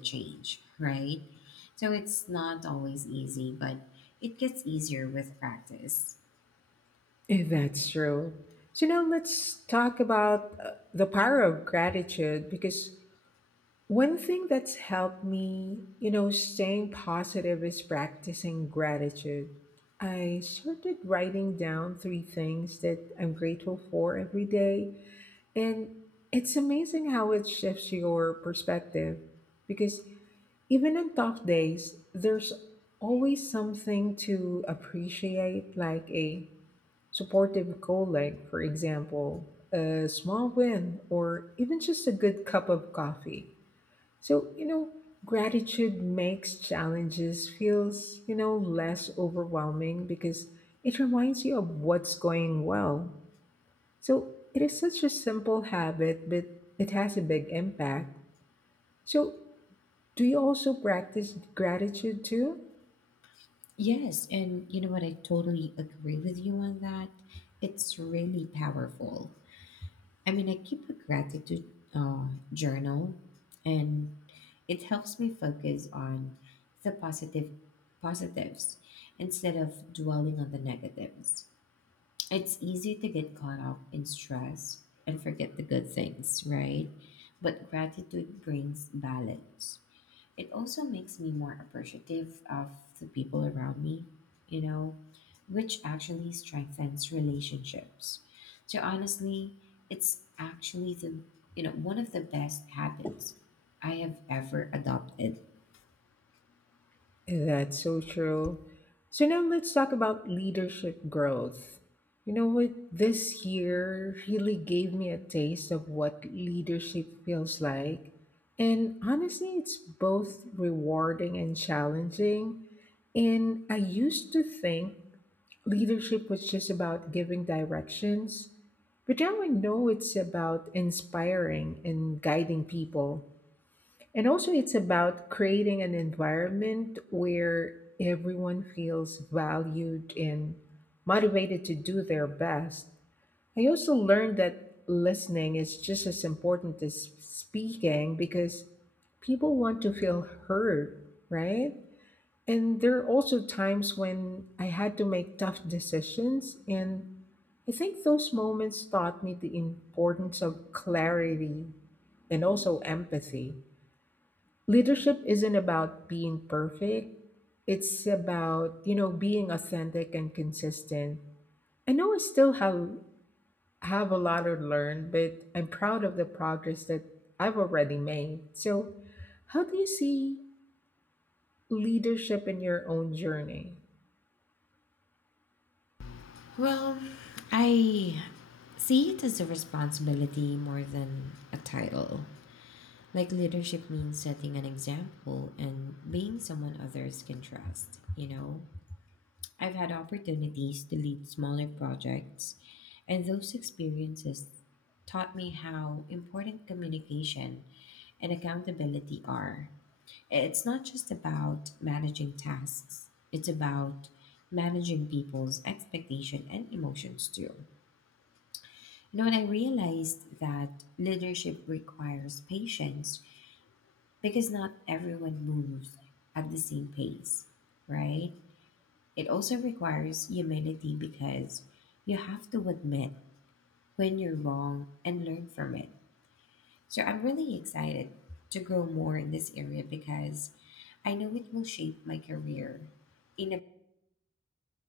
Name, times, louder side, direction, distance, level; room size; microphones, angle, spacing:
voice 1, 0.0-3.9 4.2-6.0 63.8-69.9 70.3-73.2 73.6-76.4 76.8-77.5 78.0-81.2 82.2-84.8 85.1-89.8 90.4-92.7 93.0-94.1 94.5-95.0 95.5-99.5 99.9-101.3 101.6-103.3 103.8-105.4 186.0-197.9 198.2-198.7 199.6-204.4 205.1-209.7 210.1-212.8 213.3-214.0 214.5-217.7 218.6-220.7 221.0-223.5 224.2-225.9 226.3-227.4 227.9-228.3 229.2-231.6 232.1-233.1 234.0-235.9 236.9-238.2 238.5-242.9 243.4-243.6, left 6 dB, 90° left, 0.4 m, -34 dB
voice 2, 7.3-8.4 8.7-12.9 13.9-19.5 20.0-25.3 25.6-25.9 26.3-29.2 29.7-30.0 30.7-32.6 33.0-36.4 37.1-39.5 39.7-43.5 44.2-44.9 45.2-50.4 50.8-53.1 54.0-54.3 54.5-56.5 56.8-58.1 59.1-59.3 60.2-62.6 103.0-103.2 107.3-108.6 109.1-111.5 112.3-118.0 118.6-122.6 123.1-125.0 125.7-128.5 129.1-133.2 134.1-137.7 138.0-140.6 141.1-142.8 143.6-144.5 144.9-148.6 149.2-150.9 151.3-151.7 152.5-157.1 157.7-161.7 162.3-163.6 164.7-167.1 167.7-171.2 171.9-173.0 173.8-177.0 177.4-178.9 179.5-180.4 181.7-183.8, left 1 dB, 10° left, 0.5 m, -30 dB
20.5 x 19.0 x 2.3 m
head